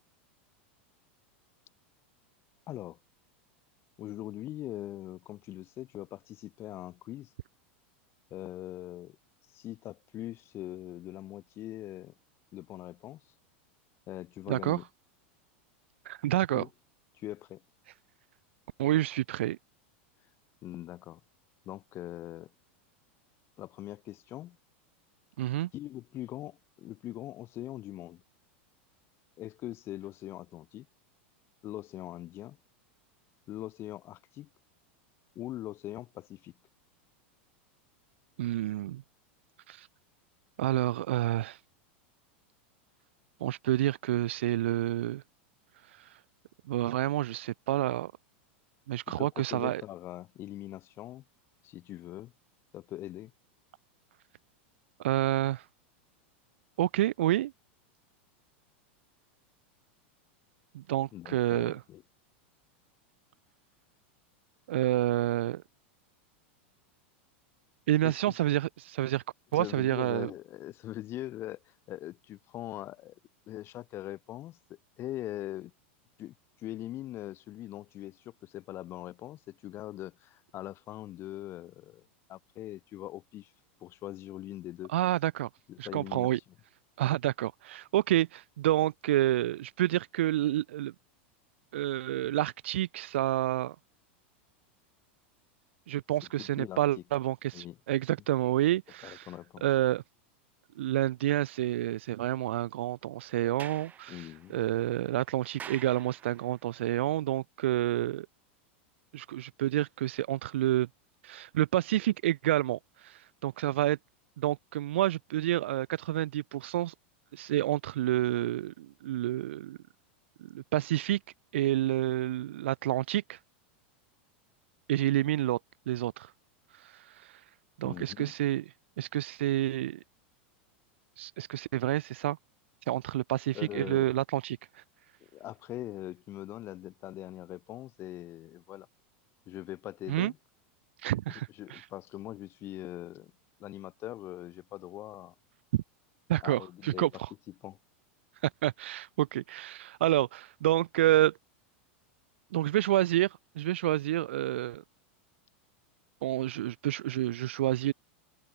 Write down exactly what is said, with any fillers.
Alors, aujourd'hui, euh, comme tu le sais, tu vas participer à un quiz. Euh, Si tu as plus euh, de la moitié euh, de bonnes réponses, euh, tu vas D'accord? gagner. Du D'accord. coup, tu es prêt. Oui, je suis prêt. Hmm, D'accord. Donc, euh, la première question, Mhm. qui est le plus grand, le plus grand océan du monde? Est-ce que c'est l'océan Atlantique, l'océan Indien, l'océan Arctique ou l'océan Pacifique? Hmm. Alors, euh, bon, je peux dire que c'est le... bon, vraiment, je sais pas, là, mais je On peut crois que ça procéder va... par euh, élimination, si tu veux. Ça peut aider. Euh, ok, oui. Donc, D'accord. euh, euh, Est-ce élimination, que ça veut dire, ça veut dire quoi? ça Ça veut veut dire... dire, euh, euh, ça veut dire, euh, euh, tu prends euh, chaque réponse et euh, tu, tu élimines euh, celui dont tu es sûr que c'est pas la bonne réponse et tu gardes à la fin de, euh, après tu vas au pif pour choisir l'une des deux. Ah, d'accord, C'est je ça comprends, oui. l'élimination. Ah, d'accord. Ok, donc, euh, je peux dire que l- l- euh, l'Arctique, ça... Je pense que ce n'est C'était pas la l'Arctique. bonne question. Oui, Exactement, oui. c'est ça la bonne réponse. Euh, L'Indien, c'est, c'est vraiment un grand océan. Oui, Euh, L'Atlantique également, c'est un grand océan. Donc, euh, je, je peux dire que c'est entre le, le Pacifique également. Donc, ça va être. Donc, moi, je peux dire euh, quatre-vingt-dix pour cent, c'est entre le, le, le Pacifique et le- l'Atlantique. Et j'élimine l'autre, les autres. Donc, est-ce que oui. c'est, est-ce que c'est Est-ce que c'est vrai, c'est ça? C'est entre le Pacifique et le, Euh, l'Atlantique. Après, euh, tu me donnes la, ta dernière réponse et voilà. Je vais pas Hmm. t'aider. Je- parce que moi, je suis euh, l'animateur, euh, j'ai pas droit à, à D'accord, aider je les comprends. participants. Ok. Alors, donc, euh, donc je vais choisir, je vais choisir, euh, bon, je, je peux, cho- je, je choisis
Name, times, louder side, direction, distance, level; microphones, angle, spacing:
voice 1, 2.7-3.0 4.0-7.3 8.3-9.2 9.5-12.1 12.5-13.2 14.1-14.9 16.3-16.7 17.2-17.6 20.6-21.2 21.7-22.5 23.6-24.6 25.7-28.2 29.4-30.9 31.6-32.6 33.5-34.5 35.4-36.5 49.1-51.2 51.6-52.3 52.7-53.3 61.1-62.0 68.0-68.3 69.6-73.2 73.5-75.7 76.2-82.0 82.3-83.5 83.8-84.9 85.7-86.3 96.4-96.8 97.5-97.8 99.0-99.7 104.1-104.6 127.8-128.3 133.5-134.1 135.3-138.9 139.5-140.4 141.5-143.3 143.6-145.3 146.4-147.1 147.6-147.8, left 14 dB, 40° left, 5.2 m, -42 dB
voice 2, 14.5-14.8 16.1-16.6 18.8-19.6 25.4-25.7 38.4-39.0 39.7-39.8 40.6-41.6 43.4-45.2 46.7-48.1 48.9-49.8 55.0-55.6 56.8-57.5 60.7-61.8 64.7-65.6 67.9-69.2 69.5-70.3 84.9-85.5 85.8-86.4 87.0-90.9 91.7-93.8 95.9-99.3 99.6-100.0 100.8-104.2 104.5-108.3 109.1-110.9 111.2-113.1 113.4-114.0 114.4-116.9 117.3-119.8 120.4-121.2 121.5-123.4 124.9-125.6 125.9-126.3 127.8-128.6 129.0-130.0 131.2-132.4 132.9-134.6 140.1-140.3 141.0-141.8 145.7-145.8 146.3-147.1 148.6-151.3 152.5-154.8 156.2-157.9, right 14 dB, 80° right, 0.5 m, -29 dB
Sliding door, 103.4-106.7, right 8 dB, 25° right, 2.1 m, -49 dB
hypercardioid pair, 115°, 6 cm